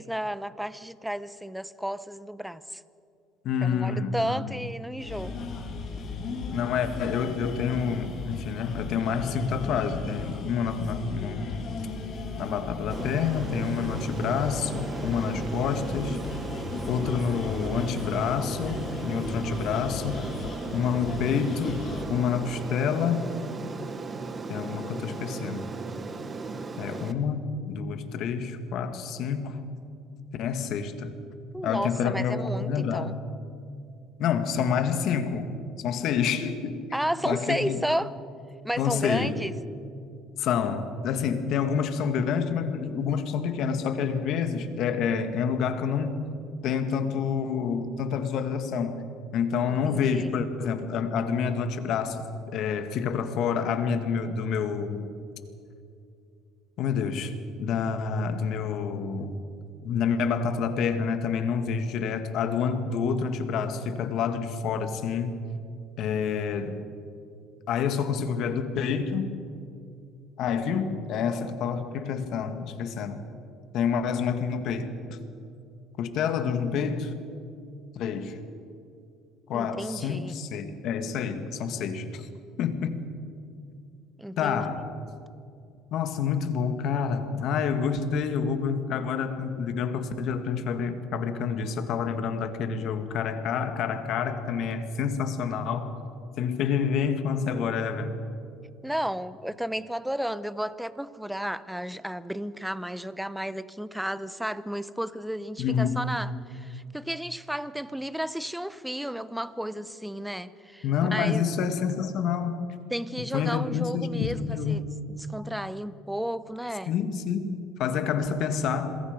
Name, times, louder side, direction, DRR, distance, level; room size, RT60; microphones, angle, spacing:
voice 1, 0.0-2.8 3.6-5.3 31.5-33.1 36.9-38.2 38.6-39.5 49.7-50.3 79.5-80.4 84.2-84.7 98.8-111.4 112.9-116.9, equal, 5° right, 15 dB, 0.8 m, -33 dB
voice 2, 3.4-4.5 6.5-11.7 12.4-16.3 16.9-20.3 20.7-23.2 24.5-25.6 26.8-29.6 30.4-31.1 31.6-33.1 34.2-35.5 35.8-36.8 37.2-37.8 38.8-39.3 40.4-46.2 46.6-49.0 49.3-52.2 52.5-55.1 56.8-59.4 59.8-65.4 66.0-66.8 67.7-69.3 70.4-73.2 73.7-75.2 76.0-77.1 78.0-78.4 79.5-82.3 82.6-83.0 84.4-84.9 85.9-95.9 96.4-98.2 105.6-106.0 110.8-112.5 113.3-114.8 115.5-115.6 116.9-117.5 117.8-118.9, left 6 dB, 60° left, 8 dB, 2.1 m, -28 dB
sound 1, 5.0-22.0, left 3 dB, 45° left, 4.8 m, -36 dB
Aircraft, 12.9-27.1, right 4 dB, 30° right, 1.4 m, -37 dB
27.0 x 21.5 x 5.4 m, 2.5 s
cardioid pair, 110°, 0 cm